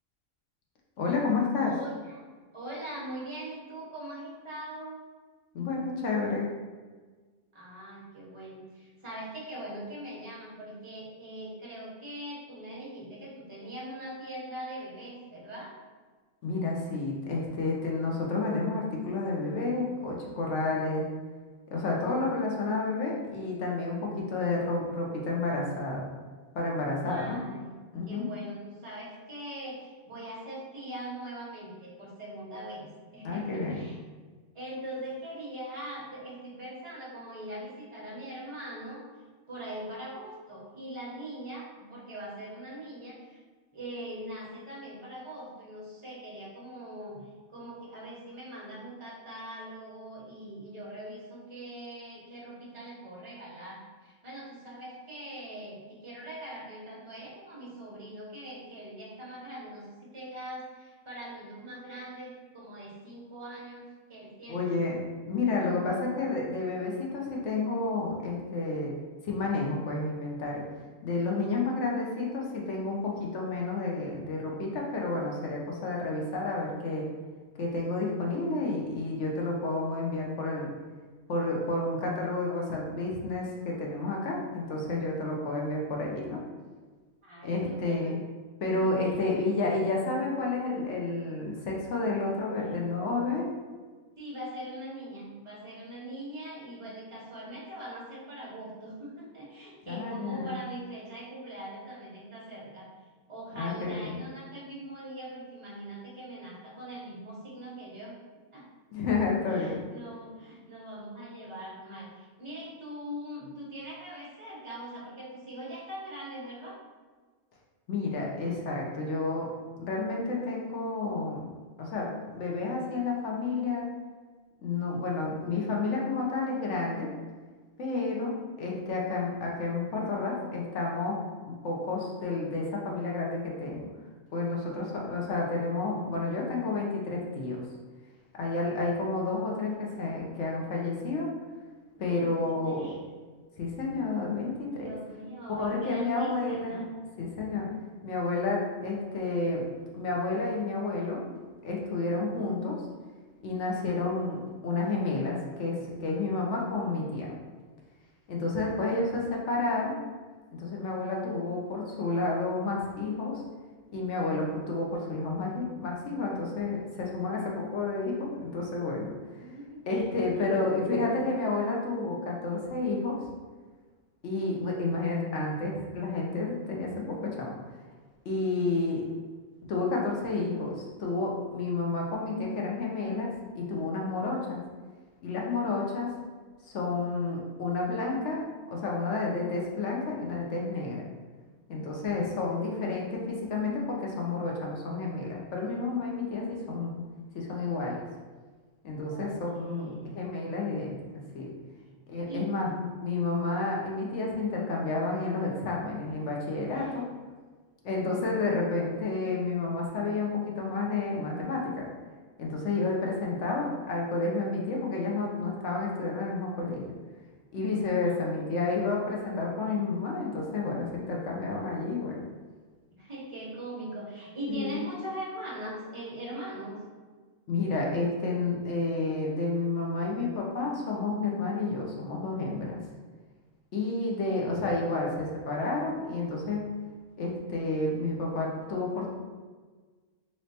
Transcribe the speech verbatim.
Hola, ¿cómo estás? Hola, hola, muy bien. ¿Y tú cómo has estado? Bueno, chévere. Ah, qué bueno. Sabes que qué bueno que me llamas porque eh, creo que tú me dijiste que tú tenías una tienda de bebés, ¿verdad? Mira, sí, este, te- nosotros vendemos artículos de bebés, coches, corrales, o sea, todo lo relacionado a bebé y también un poquito de ro- ropita embarazada, para embarazada, ¿no? Ay, qué Ujú. bueno. Sabes que voy a ser tía nuevamente por segunda vez. Ay, qué bien. Entonces quería, te- estoy pensando como ir a visitar a mi hermano por ahí para agosto y la niña, porque va a ser una niña, eh, nace también para agosto y no sé, quería como, como que a ver si me mandas un catálogo y, y yo reviso qué, qué ropita le puedo regalar. Bueno, tú sabes que, que quiero regalarle tanto a ella como a mi sobrino, que, que él ya está más grande. No sé si tengas para niños más grandes, como de cinco años, que él tiene. Oye, mira, lo que pasa es que de, de bebecitos sí tengo, este, sí manejo pues inventario. De los niños más grandecitos sí tengo un poquito menos de, de ropita, pero bueno, sería cosa de revisar a ver qué, qué tengo disponible y, y yo te lo puedo enviar por el, por, por un catálogo de WhatsApp Business que tenemos acá, entonces yo te lo puedo enviar por allí, ¿no? Ay, qué bueno. Este, pero este, y ya, y ya sabes cuál es el, el sexo del otro, be- del nuevo bebé. Sí, va a ser una niña, va a ser una niña y bueno, y casualmente van a ser para agosto, que es Ah, como ya. para mi fecha de cumpleaños también está cerca. Ah, qué Ojalá y bien. no nazca el mismo día, porque imagínate que me nazca con el mismo signo que yo. Está bien. No, nos vamos a llevar mal. Mira, y tú, tú tienes bebés cerca, o sea, porque tus hijos ya están grandes, ¿verdad? Mira, exacto. Yo realmente tengo, o sea, bebés así en la familia. No, bueno, mi familia como tal es grande, pero este acá, en- acá en Puerto Ordaz estamos pocos del- de esa familia grande que tengo. Pues nosotros, so- o sea, tenemos, bueno, yo tengo veintitrés tíos. Hay, al- hay como dos o tres que se, que han fallecido, pero Veintitrés. sí, señor, veintitrés. Dios mío, Porque mi quedan muy abuela, cerca. sí, señor, mi abuela, este, mi abuela y mi abuelo estuvieron juntos y nacieron unas gemelas, que es, que es mi mamá con mi tía. Entonces después ellos se separaron, entonces mi abuela tuvo por su lado más hijos y mi abuelo pu- tuvo por su lado más, hi- más hijos, entonces se suman ese poco de hijos, entonces bueno. Este, pero fíjate que mi abuela tuvo catorce hijos y bu- imagínate, antes la gente tenía ese poco de chamo. Y tuvo catorce hijos. Tuvo mi mamá con mi tía que eran gemelas y tuvo unas morochas. Y las morochas son una blanca, o sea, una de, de tez blanca y una de tez negra. Entonces son diferentes físicamente porque son morochas, no son gemelas. Pero mi mamá y mi tía sí son, sí son iguales. Entonces Ok. son gemelas idénticas, sí. E- Es Y más, mi mamá y mi tía se intercambiaban en los exámenes en bachillerato. Entonces de repente mi mamá sabía un poquito más de matemática. Entonces iba y presentaba al colegio de mi tía porque ellas no, no estaban estudiando en el mismo colegio. Y viceversa, mi tía iba a presentar con mi mamá, entonces bueno, se intercambiaban allí, bueno. ay, qué cómico. ¿Y tienes Sí. muchos hermanas, eh, hermanos? Mira, este, n- eh, de mi mamá y mi papá somos mi hermana y yo, somos dos hembras. Y de, o sea, igual se separaron y entonces, este, mi papá tuvo por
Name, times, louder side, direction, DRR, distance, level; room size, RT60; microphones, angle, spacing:
voice 1, 1.0-1.7 5.5-6.5 16.4-21.1 21.7-26.0 26.5-27.4 27.9-28.3 33.2-33.8 64.5-68.9 69.2-70.6 71.0-77.1 77.6-80.7 81.3-86.4 87.4-88.2 88.6-93.4 99.9-100.6 103.6-104.2 108.9-109.8 117.9-119.5 119.8-121.5 121.8-123.8 124.6-127.1 127.8-128.3 128.6-131.2 131.5-133.9 134.3-137.6 138.4-141.3 142.0-142.9 143.6-144.9 145.6-146.9 147.2-147.7 148.0-149.6 149.9-151.4 151.6-152.8 153.4-157.3 158.3-160.0 160.6-163.4 163.9-169.4 169.9-173.2 174.2-177.5 178.3-179.0 179.7-183.3 183.5-184.6 185.2-186.1 186.6-188.4 188.7-191.0 191.7-197.0 197.3-198.0 198.8-201.0 201.3-201.5 202.1-202.7 203.0-207.0 207.8-211.9 212.4-216.8 217.5-222.2 224.5-224.8 227.5-232.8 233.7-236.6 237.2-239.1, left 3 dB, 70° left, -1 dB, 0.9 m, -30 dB
voice 2, 1.6-2.2 2.5-5.0 7.5-15.8 27.0-34.0 34.5-39.0 39.5-43.4 43.7-64.7 68.3-68.6 87.2-88.1 88.6-88.9 94.2-102.9 103.3-108.2 108.5-108.7 109.5-116.8 142.1-143.0 144.6-146.9 169.3-170.8 199.1-200.2 201.9-202.0 202.3-202.5 206.7-207.0 218.0-218.7 222.9-226.8, right 1 dB, 30° right, -5 dB, 0.7 m, -42 dB
3.2 x 3.0 x 2.7 m, 1.4 s
omnidirectional pair, 1.3 m